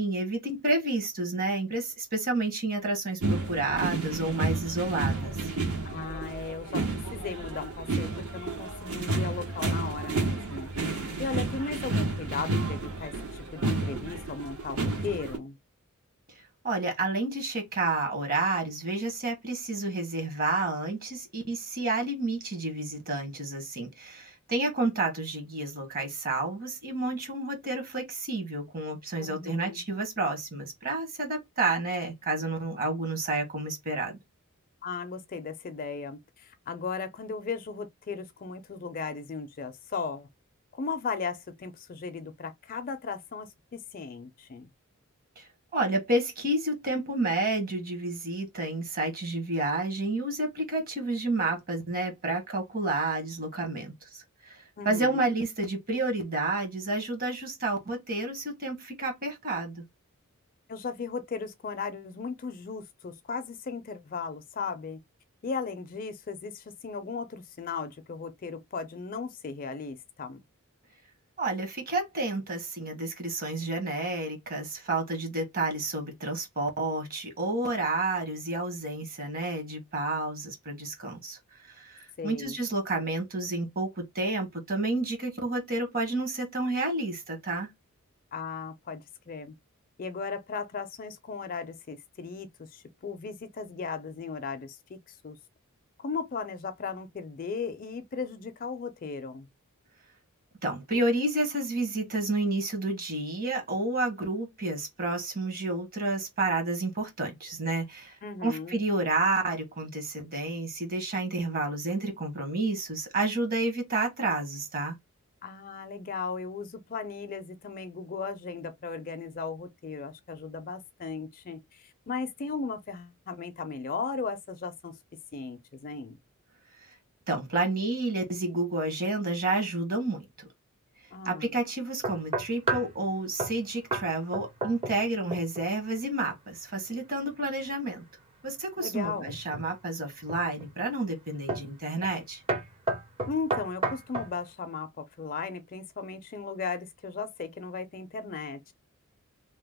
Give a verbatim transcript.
Evita imprevistos, né, impre especialmente em atrações procuradas ou mais isoladas. Ah, é, eu já precisei mudar um passeio, porque eu não consegui ir ao local na hora mesmo. E olha, tem mais algum cuidado para evitar esse tipo de imprevisto ao montar o roteiro? Olha, além de checar horários, veja se é preciso reservar antes e se há limite de visitantes, assim. Tenha contatos de guias locais salvos e monte um roteiro flexível, com opções Uhum. alternativas próximas, para se adaptar, né, caso não- algo não saia como esperado. Ah, gostei dessa ideia. Agora, quando eu vejo roteiros com muitos lugares em um dia só, como avaliar se o tempo sugerido para cada atração é suficiente? Olha, pesquise o tempo médio de visita em sites de viagem e use aplicativos de mapas, né, para calcular deslocamentos. Fazer uma Uhum. lista de prioridades ajuda a ajustar o roteiro se o tempo ficar apertado. Eu já vi roteiros com horários muito justos, quase sem intervalo, sabe? E além disso, existe assim algum outro sinal de que o roteiro pode não ser realista? Olha, fique atenta assim a descrições genéricas, falta de detalhes sobre transporte, ou horários e ausência, né, de pausas para descanso. Muitos Sei. deslocamentos em pouco tempo também indica que o roteiro pode não ser tão realista, tá? Ah, pode escrever. E agora, para atrações com horários restritos, tipo visitas guiadas em horários fixos, como planejar para não perder e prejudicar o roteiro? Então, priorize essas visitas no início do dia ou agrupe-as próximos de outras paradas importantes, né? Uhum. Conferir horário com antecedência e deixar intervalos entre compromissos ajuda a evitar atrasos, tá? Ah, legal. Eu uso planilhas e também Google Agenda para organizar o roteiro. Acho que ajuda bastante. Mas tem alguma ferramenta melhor ou essas já são suficientes, hein? Então, planilhas e Google Agenda já ajudam muito. Ah, Aplicativos como Triple ou Cedic Travel integram reservas e mapas, facilitando o planejamento. Você costuma legal. baixar mapas offline para não depender de internet? Então, eu costumo baixar mapa offline, principalmente em lugares que eu já sei que não vai ter internet.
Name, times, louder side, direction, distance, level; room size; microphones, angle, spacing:
voice 1, 0.0-5.4 16.6-34.2 45.4-45.5 45.7-59.8 71.4-81.4 81.6-87.7 100.6-108.1 108.4-114.9 127.3-130.5 131.2-138.0 138.4-142.4, right 2 dB, 40° right, 1.1 m, -30 dB
sound 1, 3.2-15.4, right 2 dB, 70° right, 1.0 m, -31 dB
voice 2, 5.8-10.7 11.2-15.6 29.2-29.8 34.8-40.3 40.7-44.7 54.8-55.2 60.7-65.0 65.4-70.4 82.2-82.6 88.3-89.5 90.0-95.4 96.0-99.5 108.2-108.8 115.4-124.9 125.3-126.2 131.1-131.6 138.8-139.4 143.3-148.7, left 5 dB, 40° left, 0.4 m, -36 dB
sound 2, 132.0-133.0 133.4-133.6 133.9-134.1 134.3-135.0 135.3-135.7 139.0-139.7 140.3-140.7 141.5-141.7 142.0-142.2 142.5-144.3, right 2 dB, 25° right, 0.6 m, -31 dB
2.9 x 2.1 x 3.4 m
head